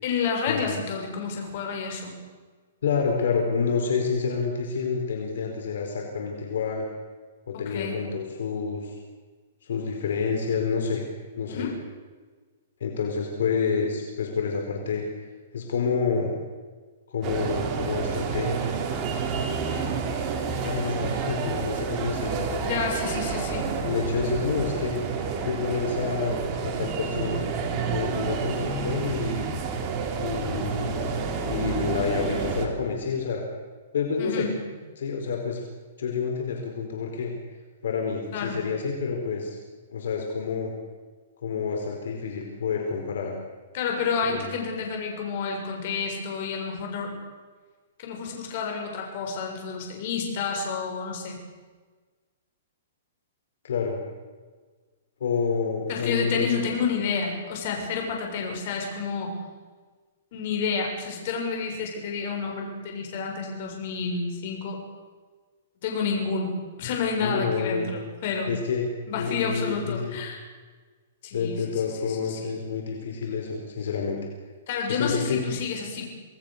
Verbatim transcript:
En las reglas y todo, y cómo se juega y eso. Claro, claro. No sé sinceramente si el tenis de antes era exactamente igual o Ok. tenía de pronto sus, sus diferencias, no sé, no sé. Ujú. Entonces, pues, pues por esa parte es como, como, como bastante Ya, sí, sí, sí, sí. el hecho de decir, no, es que yo tuve esa, esa oportunidad de jugar con el tenis y, y, y la vida me la conocí, o sea, pues, pues no sé, Ujú. sí, o sea, pues yo llego a entender tu punto porque para mí sí Claro. sería así, pero pues, o sea, es como, como bastante difícil poder comparar. Claro, pero hay que eh, entender también como el contexto y a lo mejor no- que a lo mejor se buscaba también otra cosa dentro de los tenistas o no sé. claro, o, Es que yo de o no tenis no sé, tengo ni idea. O sea, cero patatero. O sea, es como ni idea. O sea, si tú no me dices que te diga un nombre de un tenista de antes del dos mil cinco, no tengo ninguno. O sea, no hay nada aquí no, dentro. Cero. es que es Vacío muy, muy absoluto. difícil. De, Sí, de sí, sí, todas sí, sí, formas es sí. muy difícil eso, sinceramente. Claro, Yo yo no sé siento si tú que, sigues así.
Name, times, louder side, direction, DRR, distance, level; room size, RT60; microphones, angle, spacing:
voice 1, 0.0-2.2 7.6-8.0 11.5-11.7 22.6-23.7 34.2-34.5 38.3-38.6 43.7-47.2 48.0-51.4 55.9-59.4 60.3-64.8 65.8-68.5 69.1-70.4 71.2-71.6 72.1-72.5 74.7-76.1, left 5 dB, 45° left, 2 dB, 7.1 m, -29 dB
voice 2, 2.8-6.9 7.5-9.0 9.6-11.0 11.4-11.7 12.8-15.0 15.5-16.3 17.1-18.6 20.3-22.5 23.1-23.3 23.8-25.0 25.4-27.5 27.9-29.5 30.2-31.2 31.4-33.4 33.9-34.5 35.0-35.6 36.0-37.3 37.8-39.6 39.9-40.7 41.4-43.4 44.2-44.5 53.6-54.0 55.2-56.6 67.2-67.9 68.5-68.9 69.1-70.2 71.3-74.2 74.9-75.4, left 5 dB, 75° left, 2 dB, 4.8 m, -28 dB
sound 1, 17.2-32.7, right 5 dB, 25° right, 3.5 m, -29 dB
27.5 x 19.0 x 6.9 m, 1.4 s
hypercardioid pair, 160°, 0 cm